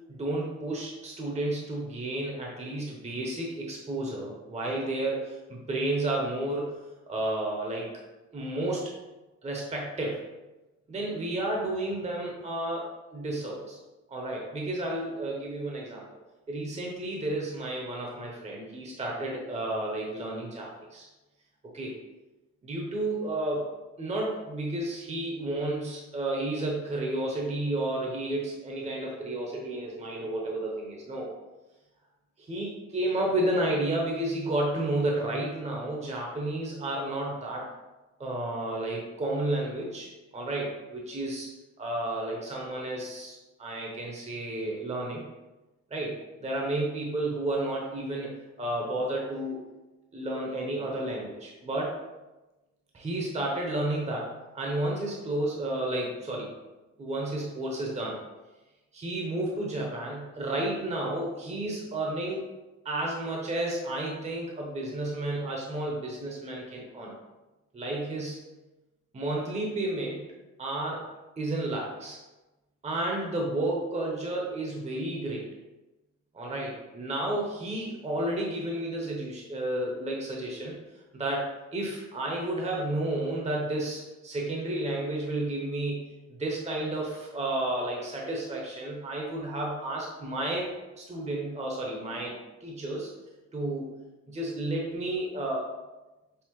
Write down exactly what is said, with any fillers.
don't push students to gain at least basic exposure while their brains are more uh, like most respective, then we are doing them a disservice. All right, because I'll uh, give you an example. Recently there is my one of my friend, he started uh, like learning Japanese. Okay, due to uh, not because he wants uh, he's a curiosity or he hits any kind of curiosity in his mind or whatever the thing is. No, he came up with an idea because he got to know that right now Japanese are not that uh, like common language, all right, which is uh, like someone is, I can say, learning, right? There are many people who are not even uh, bothered to learn any other language, but he started learning that. And once his close uh, like sorry once his course is done, he moved to Japan. Right now he's earning as much as, I think, a businessman, a small businessman can earn. Like his monthly payment are is in lakhs, and the work culture is very great. All right, now he already given me the suggestion, uh, like suggestion, that if I would have known that this secondary language will give me this kind of uh, like satisfaction, I would have asked my student, uh, sorry, my teachers to just let me uh,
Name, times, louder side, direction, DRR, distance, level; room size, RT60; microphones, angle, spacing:
voice 1, 0.1-6.8 7.1-7.9 8.3-8.9 9.4-10.2 10.9-13.8 14.1-16.2 16.5-21.1 21.7-21.9 22.6-31.3 32.4-37.7 38.2-41.5 41.8-45.2 45.9-49.6 50.1-52.0 52.9-56.5 57.0-58.2 58.9-62.5 62.8-67.1 67.7-68.4 69.1-70.3 70.6-71.1 71.4-72.2 72.8-75.5 76.3-80.8 81.1-90.7 91.0-93.1 93.5-93.9 94.3-95.7, right 1 dB, 20° right, -1 dB, 0.8 m, -32 dB
5.5 x 2.0 x 3.0 m, 1.1 s
cardioid pair, 90°, 30 cm